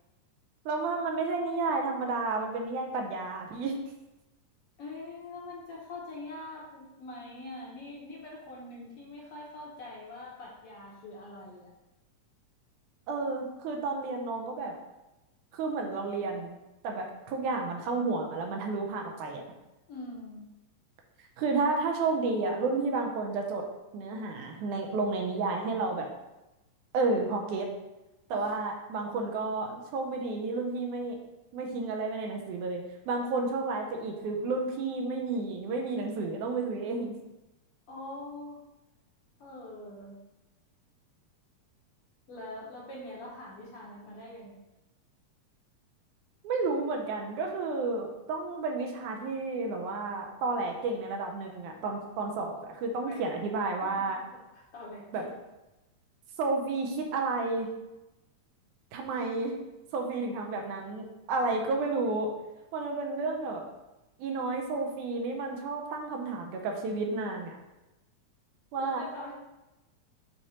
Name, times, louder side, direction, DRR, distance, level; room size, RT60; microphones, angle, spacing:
voice 1, 0.7-3.7 13.1-14.7 15.5-16.6 16.8-19.4 21.4-23.6 23.9-26.1 26.9-27.7 28.3-31.2 31.5-37.2 46.4-54.2 55.1-55.3 56.4-57.7 58.9-59.6 59.9-62.3 62.7-63.6 64.2-67.5 68.7-69.0, right 3 dB, 80° right, 2 dB, 2.2 m, -31 dB
voice 2, 4.8-11.7 19.9-20.4 28.3-28.5 37.9-38.6 39.4-40.1 42.3-44.7 53.0-53.2 54.5-55.3 68.8-69.3, left 2 dB, 60° left, -5 dB, 1.7 m, -43 dB
8.1 x 2.9 x 4.3 m, 1.0 s
omnidirectional pair, 3.6 m